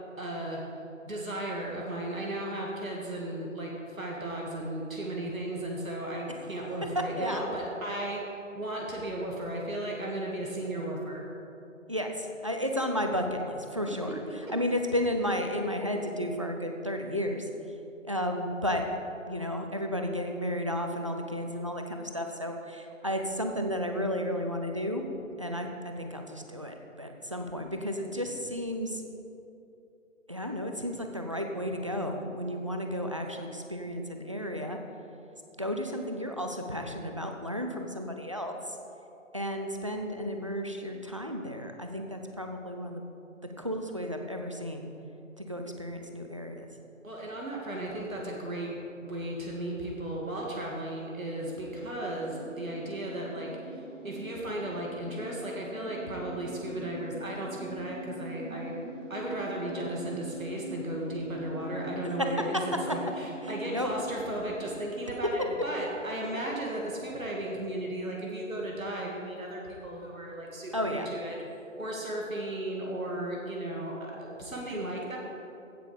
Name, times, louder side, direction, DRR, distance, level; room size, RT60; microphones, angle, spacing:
voice 1, 0.2-0.6 1.1-8.2 8.5-11.3 47.0-48.7 49.0-58.7 59.1-71.4 71.8-75.2, right 1 dB, 85° right, -2 dB, 2.4 m, -35 dB
voice 2, 6.9-7.4 11.9-17.5 18.0-18.8 19.3-25.1 25.4-29.0 30.3-34.8 35.6-38.8 39.3-43.1 43.6-44.9 45.4-46.7 62.1-62.3 63.4-63.9 70.7-71.1 74.7-75.0, equal, 25° right, 3 dB, 0.5 m, -33 dB
sound 1, 51.5-64.8, equal, 70° right, 2.6 m, -43 dB
15.5 x 6.4 x 5.0 m, 2.8 s
figure-of-eight pair, 160°, 40 cm